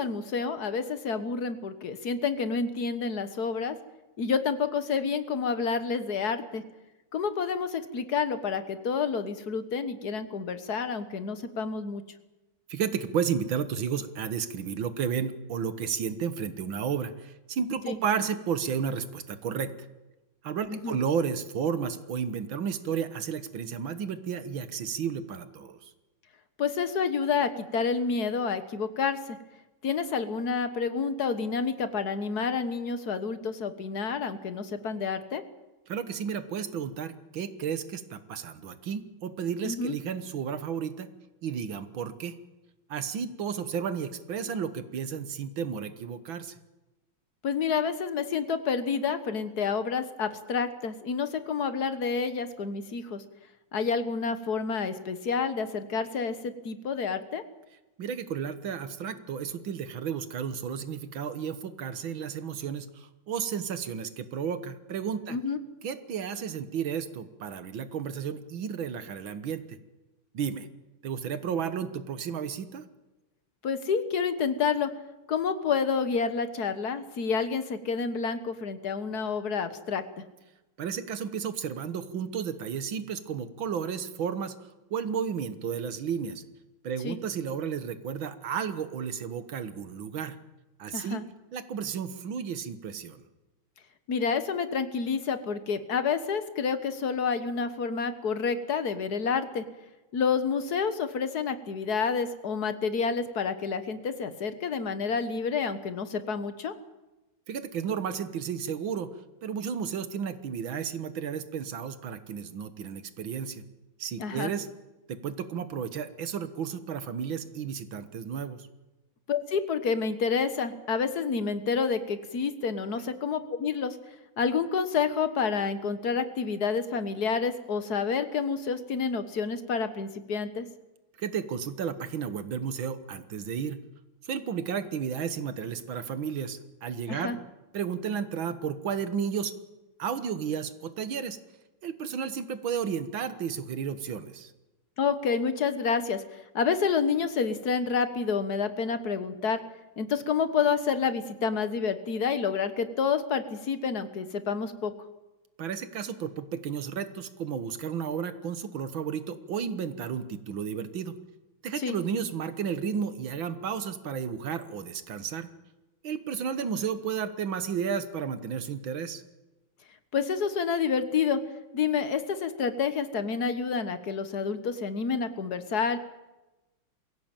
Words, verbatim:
al museo a veces se aburren porque sienten que no entienden las obras y yo tampoco sé bien cómo hablarles de arte. ¿Cómo podemos explicarlo para que todos lo disfruten y quieran conversar aunque no sepamos mucho? Fíjate que puedes invitar a tus hijos a describir lo que ven o lo que sienten frente a una obra, sin Sí. preocuparse por si hay una respuesta correcta. Hablar de Ujú. colores, formas o inventar una historia hace la experiencia más divertida y accesible para todos. Pues eso ayuda a quitar el miedo a equivocarse. ¿Tienes alguna pregunta o dinámica para animar a niños o adultos a opinar aunque no sepan de arte? Claro que sí, mira, puedes preguntar qué crees que está pasando aquí o pedirles que Ujú. elijan su obra favorita y digan por qué. Así todos observan y expresan lo que piensan sin temor a equivocarse. Pues mira, a veces me siento perdida frente a obras abstractas y no sé cómo hablar de ellas con mis hijos. ¿Hay alguna forma especial de acercarse a ese tipo de arte? Mira que con el arte abstracto es útil dejar de buscar un solo significado y enfocarse en las emociones o sensaciones que provoca. Pregunta, Ujú. ¿qué te hace sentir esto? Para abrir la conversación y relajar el ambiente. Dime, ¿te gustaría probarlo en tu próxima visita? Pues sí, quiero intentarlo. ¿Cómo puedo guiar la charla si alguien se queda en blanco frente a una obra abstracta? Para ese caso empieza observando juntos detalles simples como colores, formas o el movimiento de las líneas. Pregunta si Sí. la obra les recuerda algo o les evoca algún lugar. Así, Ajá. la conversación fluye sin presión. Mira, eso me tranquiliza porque a veces creo que solo hay una forma correcta de ver el arte. ¿Los museos ofrecen actividades o materiales para que la gente se acerque de manera libre aunque no sepa mucho? Fíjate que es normal sentirse inseguro, pero muchos museos tienen actividades y materiales pensados para quienes no tienen experiencia. Si Ajá. quieres, te cuento cómo aprovechar esos recursos para familias y visitantes nuevos. Pues sí, porque me interesa. A veces ni me entero de que existen o no sé cómo pedirlos. ¿Algún consejo para encontrar actividades familiares o saber qué museos tienen opciones para principiantes? Fíjate, consulta la página web del museo antes de ir. Suele publicar actividades y materiales para familias. Al Ajá. llegar, pregunta en la entrada por cuadernillos, audioguías o talleres. El personal siempre puede orientarte y sugerir opciones. Ok, muchas gracias. A veces los niños se distraen rápido o me da pena preguntar. Entonces, ¿cómo puedo hacer la visita más divertida y lograr que todos participen aunque sepamos poco? Para ese caso, propón pequeños retos como buscar una obra con su color favorito o inventar un título divertido. Deja que los Sí. niños marquen el ritmo y hagan pausas para dibujar o descansar. El personal del museo puede darte más ideas para mantener su interés. Pues eso suena divertido. Dime, ¿estas estrategias también ayudan a que los adultos se animen a conversar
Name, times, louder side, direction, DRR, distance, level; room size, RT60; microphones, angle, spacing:
voice 1, 0.0-3.8 4.2-6.6 7.1-12.0 17.8-18.0 20.7-21.0 26.6-29.2 29.8-35.4 39.6-40.0 47.4-53.2 53.7-57.4 65.3-65.6 73.6-74.9 75.3-80.0 87.0-87.2 90.9-91.2 94.1-99.6 100.1-106.7 114.2-114.5 119.3-124.0 124.4-130.7 137.1-137.4 145.0-146.2 146.5-149.6 150.0-154.9 161.8-162.0 170.1-171.4 171.7-176.0, left 5 dB, 50° left, 11 dB, 1.7 m, -29 dB
voice 2, 12.7-19.7 20.4-25.9 35.9-41.1 41.4-42.4 42.9-46.6 58.0-65.4 65.8-69.8 70.3-70.7 71.0-72.9 80.8-84.5 84.9-86.4 86.8-90.4 90.8-91.2 91.5-93.2 107.5-109.1 109.4-113.6 114.0-114.7 115.1-118.7 131.2-133.8 134.2-137.3 137.7-139.5 140.0-141.4 141.8-144.5 155.6-161.2 161.6-165.5 166.0-169.2, right 7 dB, 70° right, 12 dB, 2.0 m, -32 dB
22.5 x 16.5 x 9.0 m, 1.0 s
omnidirectional pair, 2.3 m